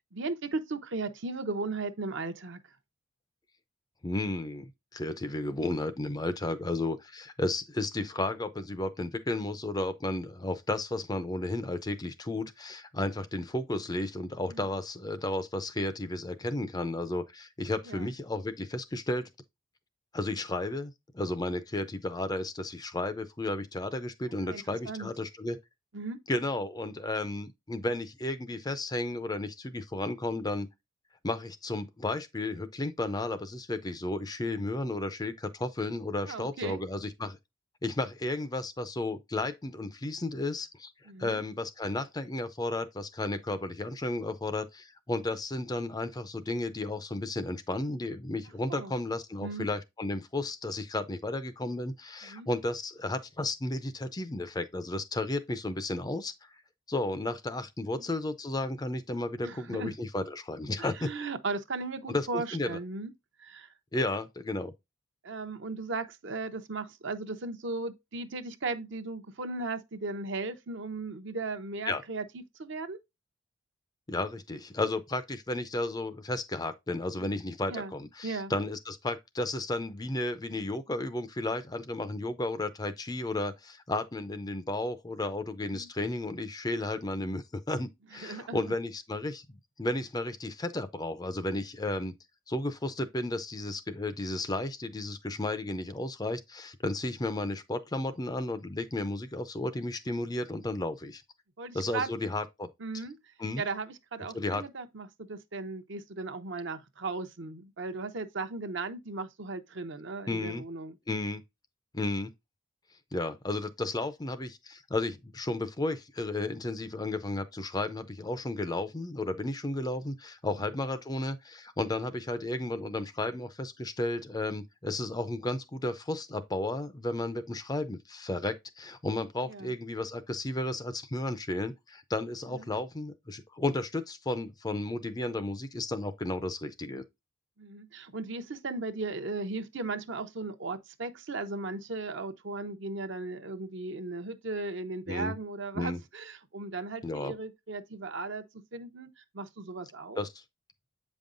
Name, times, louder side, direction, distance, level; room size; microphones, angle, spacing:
voice 1, 0.1-2.6 14.5-14.7 17.8-18.1 24.3-25.1 25.9-26.2 36.3-36.8 41.1-41.4 48.7-48.9 49.4-49.7 52.2-52.5 58.0-58.1 59.4-59.9 60.8-63.1 63.4-63.7 65.2-73.0 77.2-77.4 77.7-77.9 78.2-78.5 85.6-85.9 88.2-88.7 101.6-102.1 102.8-103.2 103.6-111.0 129.5-129.7 132.5-132.6 137.6-150.2, right 3 dB, 60° right, 0.8 m, -37 dB
voice 2, 4.0-19.3 20.1-25.6 26.3-30.7 31.2-37.4 37.8-40.9 41.2-56.4 56.9-61.1 62.1-62.8 63.9-64.7 71.9-72.0 74.1-92.1 92.5-101.2 101.7-102.7 102.9-103.0 103.4-103.6 104.3-104.6 110.3-110.6 111.1-111.4 111.9-112.3 113.1-137.0 145.1-145.3 145.8-146.0 147.0-147.3 150.2-150.4, left 2 dB, 20° left, 0.5 m, -33 dB
8.1 x 5.3 x 2.5 m
head